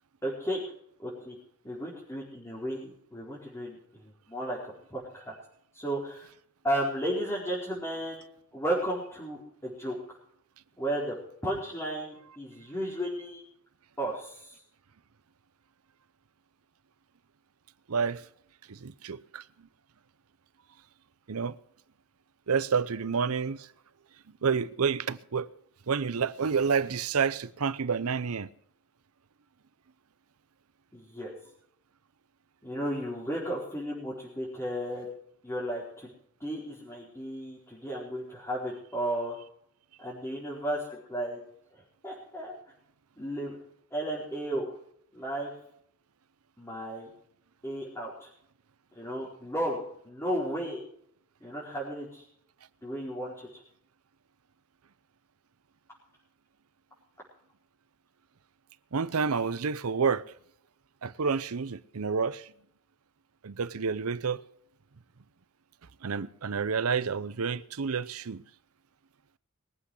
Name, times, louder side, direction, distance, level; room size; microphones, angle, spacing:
voice 1, 0.2-0.6 1.0-1.4 1.6-5.3 5.7-6.3 6.6-8.2 8.5-10.2 10.8-11.1 11.4-13.4 14.0-14.5 30.9-31.3 32.6-35.1 35.4-36.1 36.4-39.4 40.0-41.4 41.7-42.5 43.2-43.6 43.9-44.7 45.1-45.5 46.6-47.1 47.6-48.3 48.9-50.8 51.4-52.2 52.8-53.5, right 1 dB, 15° left, 4.7 m, -34 dB
voice 2, 17.9-18.2 18.7-19.4 21.3-21.6 22.5-23.7 24.4-25.5 25.9-28.5 58.9-60.2 61.0-62.5 63.4-64.4 66.0-68.4, right 5 dB, 80° right, 0.7 m, -29 dB
21.5 x 8.4 x 6.4 m
head